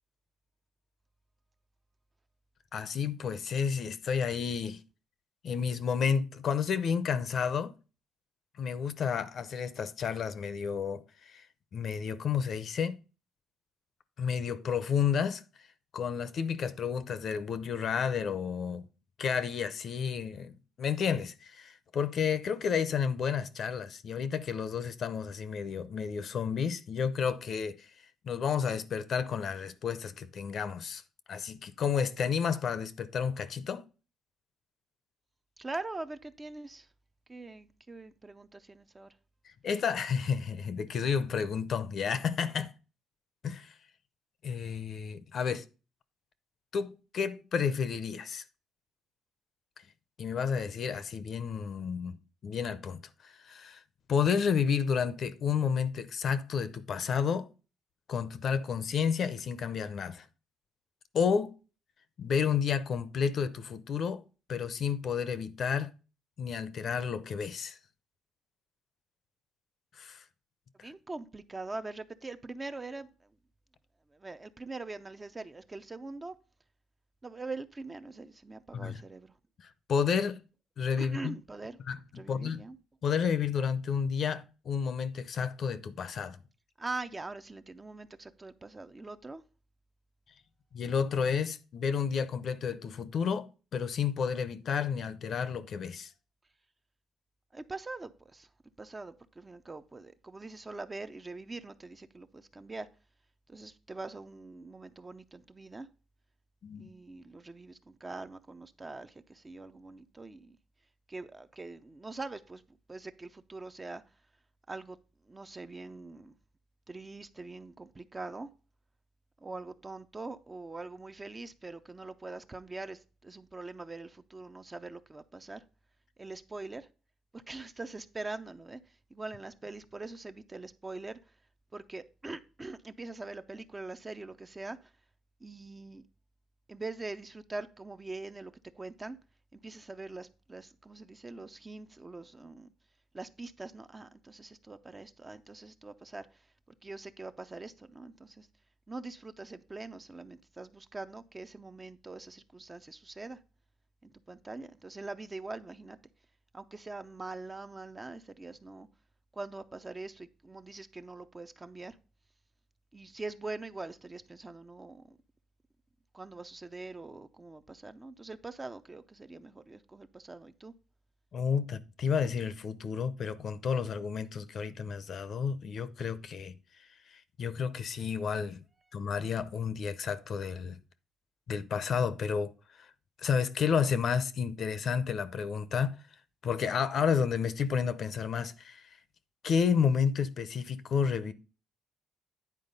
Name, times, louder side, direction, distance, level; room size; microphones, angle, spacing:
voice 1, 2.7-4.8 5.4-7.7 8.6-11.5 11.7-13.0 14.2-15.7 15.9-18.9 19.2-27.9 28.2-31.0 31.3-33.8 39.6-42.7 43.4-43.7 44.4-45.6 46.7-48.4 50.2-53.8 54.1-57.5 58.1-60.3 61.1-61.5 62.2-64.2 64.5-65.9 66.4-67.8 70.0-70.2 70.8-70.9 78.7-79.0 79.6-80.4 80.8-81.3 81.9-82.6 83.0-86.4 90.7-96.1 106.6-106.9 171.3-176.5 177.1-178.6 178.9-180.8 181.5-182.5 182.8-182.9 183.2-186.0 186.4-188.9 189.4-191.3, left 6 dB, 45° left, 0.7 m, -31 dB
voice 2, 35.6-36.9 37.3-39.2 70.8-73.3 74.1-76.3 77.2-79.3 81.0-81.8 82.1-82.8 86.8-89.4 97.5-98.5 98.8-102.9 103.5-105.9 106.8-110.6 111.1-114.0 114.7-115.0 115.3-116.3 116.9-118.5 119.4-125.6 126.2-126.9 127.3-131.3 131.7-134.9 135.4-136.0 136.7-139.2 139.5-142.7 143.1-146.5 146.8-148.5 148.9-153.4 154.0-156.0 156.5-158.9 159.3-162.0 162.9-165.2 166.1-170.7, right 3 dB, 15° right, 0.5 m, -43 dB
9.8 x 4.7 x 5.2 m
cardioid pair, 155°, 0 cm